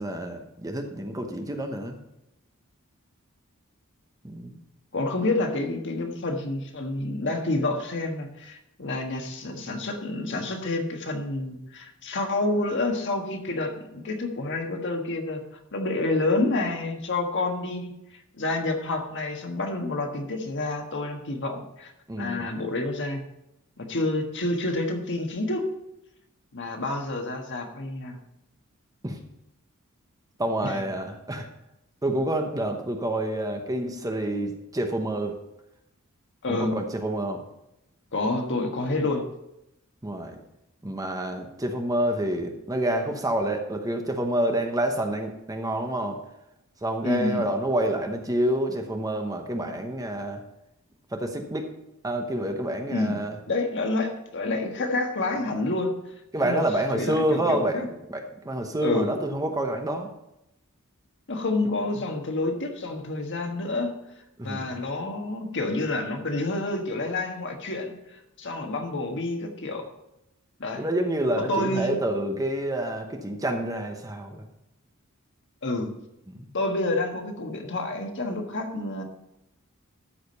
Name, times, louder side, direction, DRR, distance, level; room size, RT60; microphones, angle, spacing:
voice 1, 0.0-2.0 4.2-4.6 22.1-22.5 29.0-29.2 30.4-31.5 32.0-35.4 36.5-37.4 40.0-40.4 40.8-46.2 46.8-50.4 51.1-51.7 52.0-53.4 56.3-60.1 64.4-64.6 70.8-74.5 76.3-76.5, right 1 dB, 15° right, 4 dB, 0.9 m, -28 dB
voice 2, 4.9-15.4 15.7-17.9 18.3-21.9 22.2-23.2 23.8-25.6 26.5-28.2 30.6-30.8 36.4-36.7 38.1-39.2 47.0-47.4 52.9-53.2 53.5-55.9 56.4-56.6 56.9-57.9 58.8-59.1 61.3-63.9 64.4-67.9 68.4-69.8 70.6-70.9 71.5-72.0 75.6-75.9 76.5-79.0, left 2 dB, 55° left, 3 dB, 1.4 m, -28 dB
13.0 x 5.0 x 5.4 m, 0.85 s
head